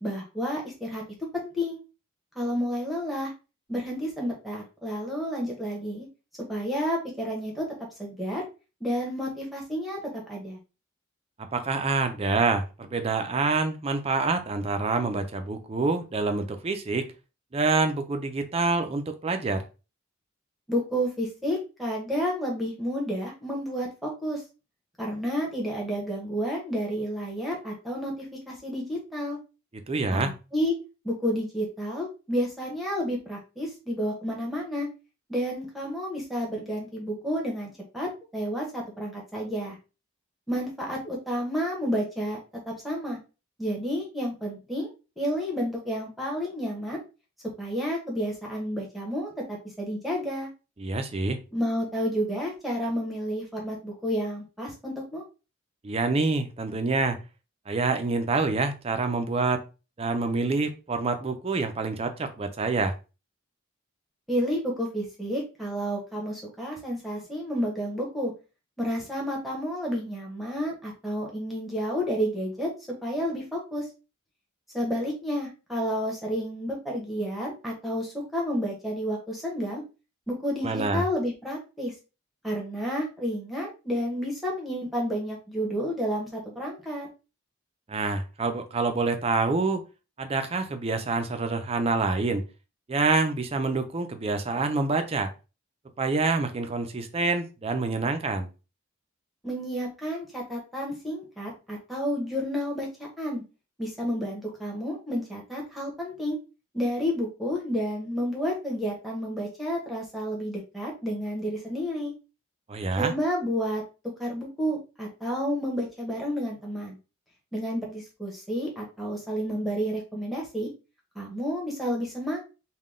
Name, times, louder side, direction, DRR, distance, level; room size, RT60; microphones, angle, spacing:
voice 1, 0.0-1.0 1.4-1.8 2.3-3.3 3.7-6.1 6.5-7.6 8.0-8.4 8.8-10.6 20.7-24.4 25.0-29.4 30.1-30.7 31.0-34.9 35.3-39.8 40.5-42.4 42.7-43.2 43.6-44.9 45.2-47.0 47.6-50.5 51.5-55.2 64.3-68.3 68.8-72.7 73.0-73.9 74.7-79.8 80.3-81.9 82.4-87.1 99.4-102.9 103.2-103.4 103.8-106.4 106.7-112.1 113.0-113.8 114.2-117.0 117.5-120.7 121.1-122.4, equal, ahead, -3 dB, 1.0 m, -30 dB
voice 2, 11.4-17.1 17.5-19.6 29.9-30.3 50.8-51.4 55.8-57.2 57.7-59.6 60.0-63.0 80.6-81.0 87.9-89.8 90.2-92.4 92.9-95.3 96.0-98.5 112.7-113.1, right 3 dB, 30° right, 7 dB, 0.4 m, -26 dB
3.7 x 2.3 x 3.7 m, 0.31 s
head